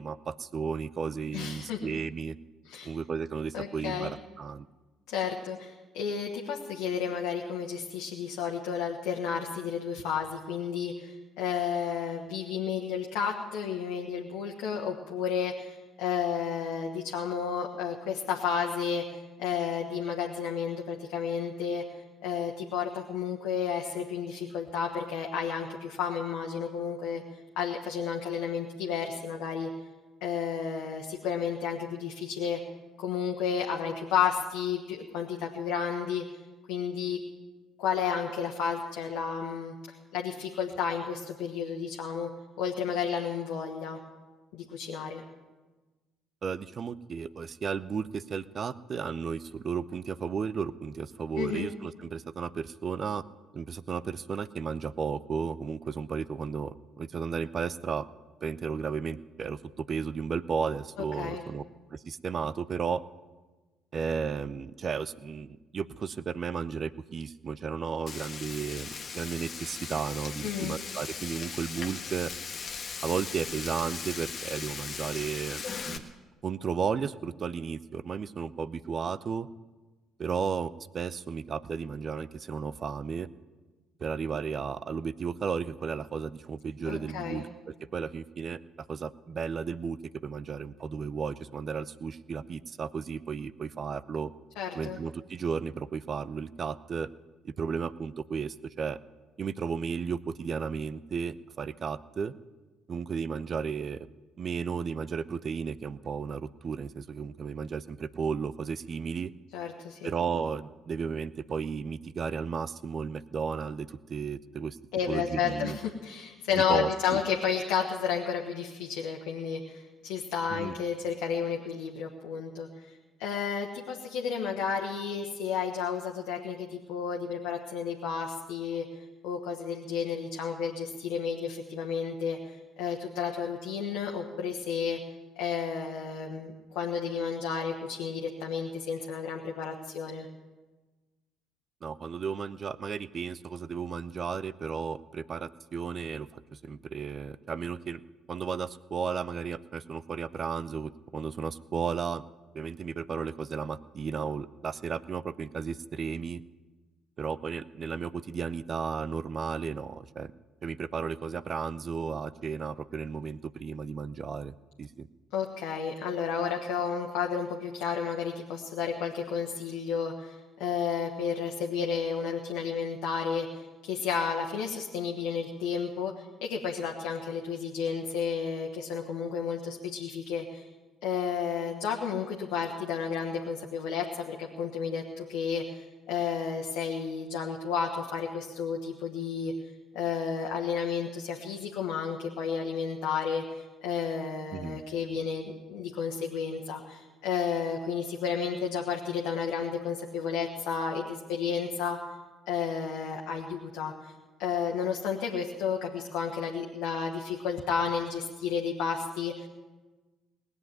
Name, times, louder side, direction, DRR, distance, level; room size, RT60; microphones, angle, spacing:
voice 1, 0.0-2.4 2.8-4.6 46.4-53.2 53.5-58.1 58.4-61.6 61.9-63.0 63.9-72.3 73.0-76.0 76.4-79.5 80.2-83.3 84.0-88.6 88.9-90.0 90.2-94.3 94.7-97.1 97.4-99.0 99.4-102.3 102.9-104.1 104.4-109.3 110.0-114.8 115.1-115.8 116.7-117.2 120.5-120.7 141.8-148.0 148.3-152.2 152.5-156.4 157.2-160.3 160.6-165.1 194.5-194.8, right 6 dB, 45° right, 18 dB, 0.6 m, -34 dB
voice 2, 1.3-1.9 2.6-2.9 3.5-4.1 5.1-27.2 27.6-29.7 30.2-32.6 33.0-36.2 36.7-37.2 37.8-42.3 42.6-44.0 44.5-45.2 51.4-51.7 61.2-61.4 70.4-70.7 86.8-87.4 94.6-95.0 109.5-110.1 114.9-135.0 135.4-140.3 165.3-180.7 181.0-189.5 189.9-202.0 202.5-204.1 204.4-209.5, left 7 dB, 65° left, 0 dB, 1.3 m, -32 dB
Frying (food), 68.1-76.0, left 6 dB, 45° left, 1.5 m, -38 dB
19.0 x 8.1 x 9.2 m, 1.2 s
figure-of-eight pair, 50°, 0 cm